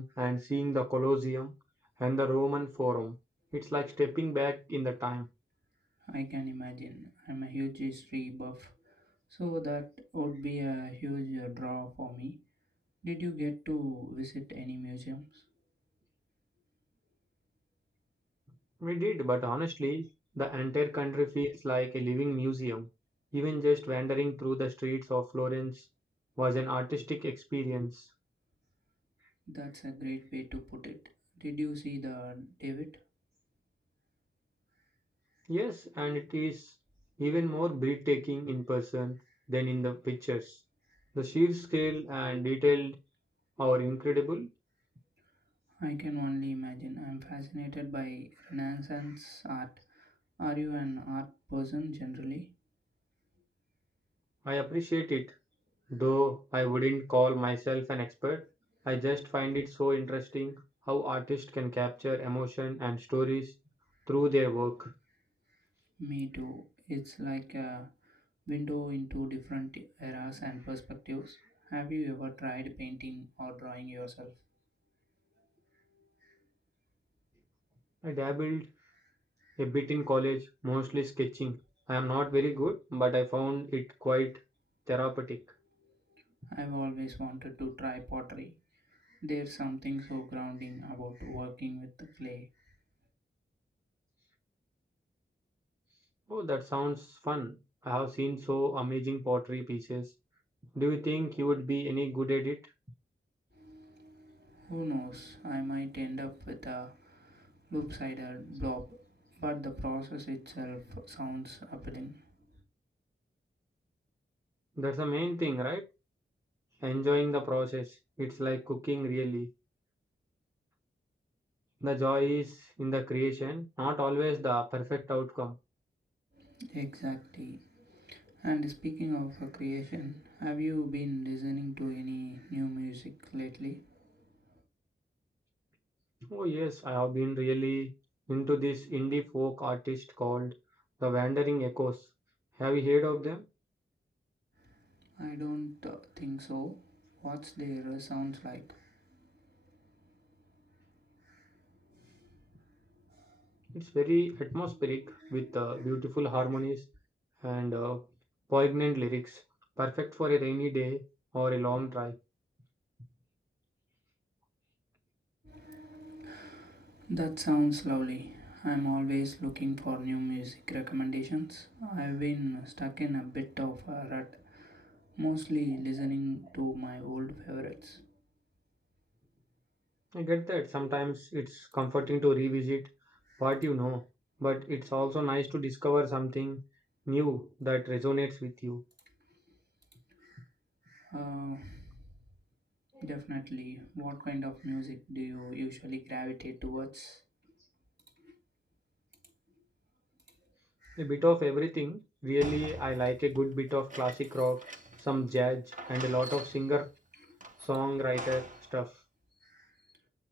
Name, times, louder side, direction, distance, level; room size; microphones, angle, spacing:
voice 1, 0.0-1.5 2.0-3.1 3.5-5.3 18.8-20.1 20.3-22.9 23.3-25.9 26.4-28.1 35.5-36.7 37.2-39.2 39.5-40.6 41.1-43.0 43.6-44.5 48.4-48.5 49.0-49.2 54.4-55.3 55.9-58.4 58.8-63.5 64.1-64.9 78.0-78.7 79.6-81.6 81.9-84.4 84.9-85.4 96.3-97.6 97.8-100.1 100.7-102.6 114.8-115.8 116.8-119.5 121.8-125.5 136.3-137.9 138.3-140.5 141.0-142.1 142.6-143.4 153.7-156.8 157.4-158.0 158.5-159.4 159.8-161.0 161.3-162.1 175.7-176.1 180.1-182.8 183.4-184.0 184.4-186.6 187.1-188.8 192.9-193.1 201.0-204.6 205.0-206.9 207.6-208.5 208.7-209.0, equal, 15° right, 1.2 m, -31 dB
voice 2, 6.1-8.7 9.4-12.4 13.0-15.4 29.5-31.0 31.4-32.9 45.8-49.7 49.9-50.1 50.4-52.5 66.0-67.9 68.5-71.4 71.7-74.3 86.5-88.5 89.1-92.4 103.6-109.0 109.4-112.2 126.4-134.2 134.5-134.6 145.1-146.9 147.2-148.9 151.3-151.4 152.0-152.2 153.1-153.4 154.7-154.8 155.4-156.1 165.4-178.1 183.3-183.4 190.2-190.4 190.9-192.0 193.0-197.2 198.2-198.3 200.8-201.1 207.6-207.7 209.4-209.7, equal, 55° right, 3.7 m, -37 dB
sound 1, 202.4-205.1 205.4-205.5 205.7-206.8 207.4-208.7, right 2 dB, 40° right, 1.2 m, -44 dB
7.7 x 4.1 x 4.5 m
cardioid pair, 40°, 21 cm